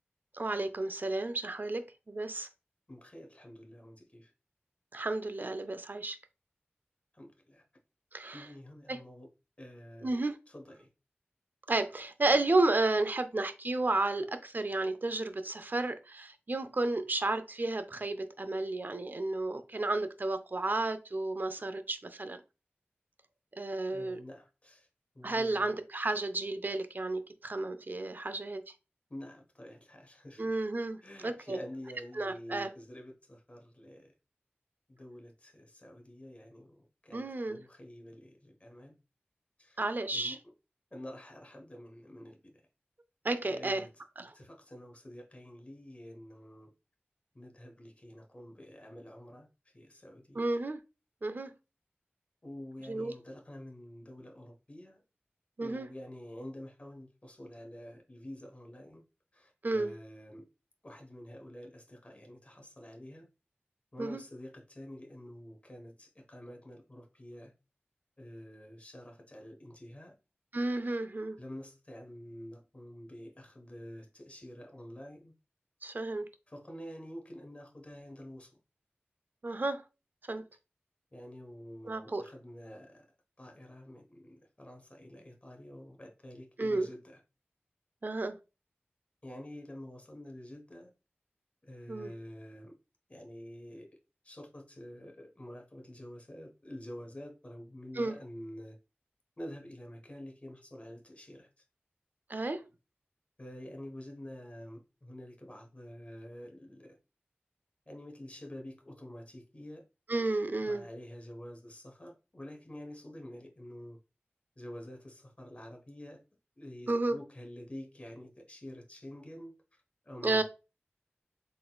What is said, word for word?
وعليكم السلام، شحوالك؟ لاباس؟ بخير الحمد لله، وأنتِ كيف؟ الحمد لله لاباس عايشك. الحمد لله. يعني هنا أي الموضوع آآ اهم. تفضّلي. طيب لا اليوم آآ نحب نحكيو على أكثر يعني تجربة سفر يمكن شعرت فيها بخيبة أمل، يعني إنه كان عندك توقعات وما صارتش مثلًا. آآ آآ نعم. هل يعني عندك حاجة تجي لبالك يعني كي تخمم في حاجة هذي؟ نعم بطبيعة الحال. اهم، أوكي، في عندي نحب نعرف يعني آه. تجربة سفر لدولة السعودية يعني، وكانت إمم، مخيبة ل للآمال. الم علاش؟ أنا راح راح أبدأ من من البداية. أوكي، آه، آآ ت تفضل. اتفقت أنا وصديقين لي إنه نذهب لكي نقوم بعمل عُمرة في السعودية. اهم، اهم، ويعني جميل، انطلقنا من دولة أوروبية، اهم، ويعني عندما حاولنا الحصول على الفيزا أونلاين، إمم، آمم، واحد من هؤلاء الأصدقاء يعني تحصل عليها، وأنا اهم، والصديق الثاني لأنه كانت إقامتنا الأوروبية آآ، شارفت على الانتهاء، اهم، اهم، لم نستطع أن نقوم بأخذ التأشيرة أونلاين، فهمت. فقلنا يعني يمكن أن نأخذها عند الوصول. أها، فهمت، يعني معقول. وأخذنا طائرة من فرنسا إلى إيطاليا، وبعد ذلك إلى إمم، جدة. أها، يعني لمّا وصلنا لجدة، إمم، آآ، يعني شرطة آه، مراقبة الجواسات الجوازات طلبوا إمم، منا أن نذهب إلى مكان لكي نحصل على التأشيرات. أي، فيعني وجدنا هنالك بعض آه، ال يعني مثل شبابيك أوتوماتيكية إمم، إمم، وعليها جواز للسفر، ولكن يعني صُدمنا لأنه جوازات السفر العربية اهم، يسألوك هل لديك يعني تأشيرة شنغن أم آه، لا؟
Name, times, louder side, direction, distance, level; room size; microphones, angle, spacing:
voice 1, 0.3-2.5 4.9-6.2 8.1-8.5 8.9-9.0 10.0-10.3 11.7-22.4 23.5-24.2 25.2-28.6 30.4-31.6 32.2-32.7 37.1-37.6 39.8-40.4 43.2-43.9 44.2-44.3 50.4-50.8 51.2-51.5 52.9-53.1 55.6-55.9 59.6-59.9 64.0-64.2 70.5-71.4 75.8-76.3 79.4-79.8 80.3-80.4 81.9-82.2 86.6-86.9 88.0-88.3 91.9-92.1 98.0-98.2 102.3-102.6 110.1-110.9 116.9-117.2 120.2-120.4, right 2 dB, 50° right, 0.5 m, -32 dB
voice 2, 2.9-4.3 7.1-7.6 8.3-9.3 9.6-10.1 10.5-10.9 23.9-24.9 25.1-25.7 29.1-30.6 31.0-34.1 34.9-38.9 39.6-39.8 40.1-40.5 40.9-42.6 43.4-43.9 44.3-46.7 47.3-50.5 52.4-55.0 55.6-59.0 59.3-60.5 60.8-63.3 63.9-67.5 68.2-70.2 71.4-75.3 76.5-78.5 81.1-83.1 83.4-87.2 89.2-90.9 91.6-92.7 93.1-93.9 94.2-98.8 99.4-101.5 103.4-107.0 107.9-109.8 110.6-114.0 114.6-116.2 116.6-119.5 120.0-120.4, left 1 dB, 30° left, 1.0 m, -48 dB
3.9 x 3.9 x 2.3 m
wide cardioid pair, 55°, 4 cm